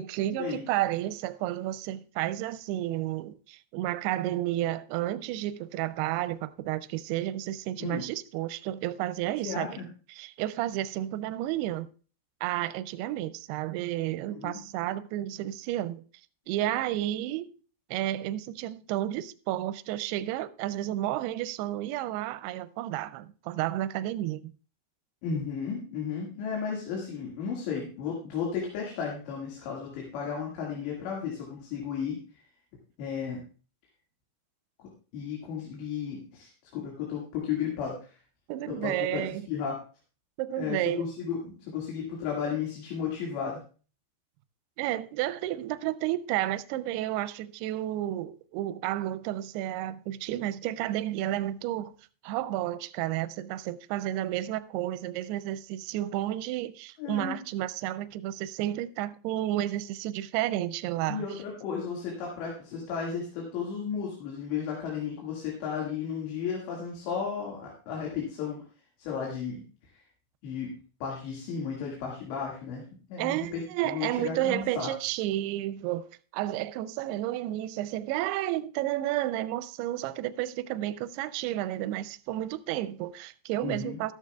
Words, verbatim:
Incrível que Sim. pareça, quando você faz assim um- uma academia antes de ir para o trabalho, faculdade que seja, você se sente mais Hum. disposto. Eu fazia isso, Você sabe? acha? Eu fazia cinco da manhã, ah, antigamente, sabe? Ano Hum. passado, para início desse ano. E aí é, eu me sentia tão disposta. Chega, às vezes eu morrendo de sono, ia lá, aí eu acordava, acordava na academia. Uhum, uhum. É, mas assim, eu não sei. Vou, vou ter que testar, então, nesse caso, vou ter que pagar uma academia para ver se eu consigo ir é, co- e conseguir. Desculpa, é porque eu tô um pouquinho gripado. Tudo Eu tô com vontade de bem, espirrar. tudo É, se eu bem. consigo, se eu conseguir ir pro trabalho e me sentir motivado. É, dá, tem- dá para tentar, mas também eu acho que o, o, a luta você ia curtir mais, porque a academia ela é muito robótica, né? Você está sempre fazendo a mesma coisa, o mesmo exercício. O bom de uma É. arte marcial é que você sempre está com um exercício diferente E lá. outra coisa, você tá, pra, você está exercitando todos os músculos, em vez da academia que você tá ali num dia fazendo só a, a repetição, sei lá, de, de parte de cima, ou então de parte de baixo, né? É muito repetitivo, É, é chega a muito cansar. repetitivo, às- é cansativo. No início é sempre, ai, tananana, emoção, só que depois fica bem cansativo, ainda mais se for muito tempo, que eu mesmo Uhum.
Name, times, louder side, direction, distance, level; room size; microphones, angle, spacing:
voice 1, 0.0-9.7 10.1-11.9 12.4-16.0 16.5-17.5 17.9-24.5 38.5-39.4 40.4-41.1 44.8-51.9 52.2-61.3 73.2-76.1 76.3-84.1, right 14 dB, 80° right, 2.4 m, -31 dB
voice 2, 9.4-9.9 14.3-14.6 25.2-32.2 33.0-33.4 34.8-38.2 38.7-39.8 40.6-43.6 57.0-57.4 61.1-68.6 69.0-69.6 70.4-70.7 71.0-74.9 83.6-84.0, left 6 dB, 80° left, 4.3 m, -34 dB
14.0 x 13.0 x 2.3 m
omnidirectional pair, 5.0 m